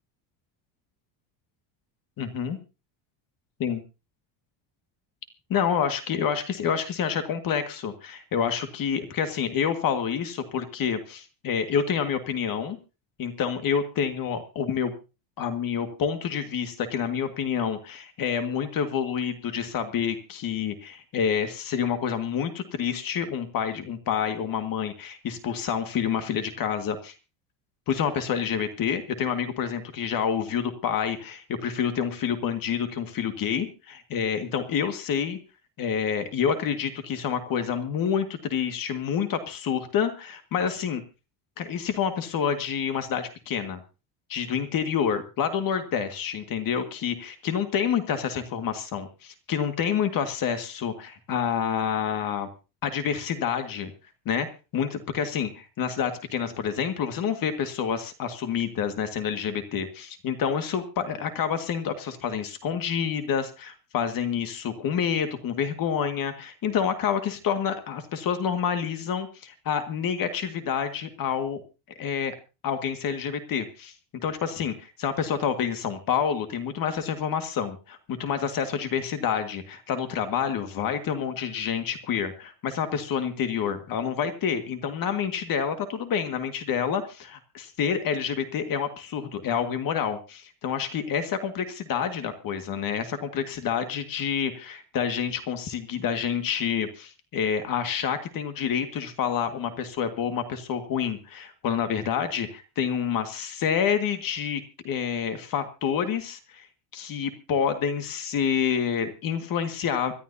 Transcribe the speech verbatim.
Uhum, sim. Não, eu acho que eu acho que sim, eu acho que sim, eu acho que é complexo. Eu acho que, porque assim, eu falo isso porque é, eu tenho a minha opinião, então eu tenho o meu a meu ponto de vista, que na minha opinião é muito evoluído de saber que é, seria uma coisa muito triste um pai, de- um pai ou uma mãe expulsar um filho, uma filha de casa por isso é uma pessoa L G B T. Eu tenho um amigo, por exemplo, que já ouviu do pai: eu prefiro ter um filho bandido que um filho gay. É, então eu sei, é, e eu acredito que isso é uma coisa muito triste, muito absurda, mas assim, ca- e se for uma pessoa de uma cidade pequena? De- do interior, lá do Nordeste, entendeu? Que, que não tem muito acesso à informação, que não tem muito acesso à, à diversidade, né? Muito, porque assim, nas cidades pequenas, por exemplo, você não vê pessoas assumidas, né, sendo L G B T. Então isso pa- acaba sendo, as pessoas fazem isso escondidas, fazem isso com medo, com vergonha. Então acaba que se torna, as pessoas normalizam a negatividade ao é, alguém ser L G B T. Então, tipo assim, se é uma pessoa talvez em São Paulo, tem muito mais acesso à informação, muito mais acesso à diversidade. Tá no trabalho, vai ter um monte de gente queer. Mas se é uma pessoa no interior, ela não vai ter. Então, na mente dela, tá tudo bem. Na mente dela, ser L G B T é um absurdo, é algo imoral. Então, acho que essa é a complexidade da coisa, né? Essa é a complexidade de da gente conseguir, da gente é, achar que tem o direito de falar uma pessoa é boa, uma pessoa ruim, quando na verdade tem uma série de é, fatores que podem ser influenciar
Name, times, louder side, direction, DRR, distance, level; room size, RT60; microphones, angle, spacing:
voice 1, 2.2-2.6 3.6-3.8 5.5-12.8 13.2-14.9 15.4-27.1 27.9-35.4 35.8-41.0 41.6-43.8 44.3-52.5 52.8-53.9 54.3-54.5 54.7-71.6 72.0-72.3 72.6-73.9 74.2-106.7 106.9-110.1, left 7 dB, 45° left, 8 dB, 1.9 m, -28 dB
25.5 x 13.0 x 2.7 m, 0.30 s
cardioid pair, 140°, 48 cm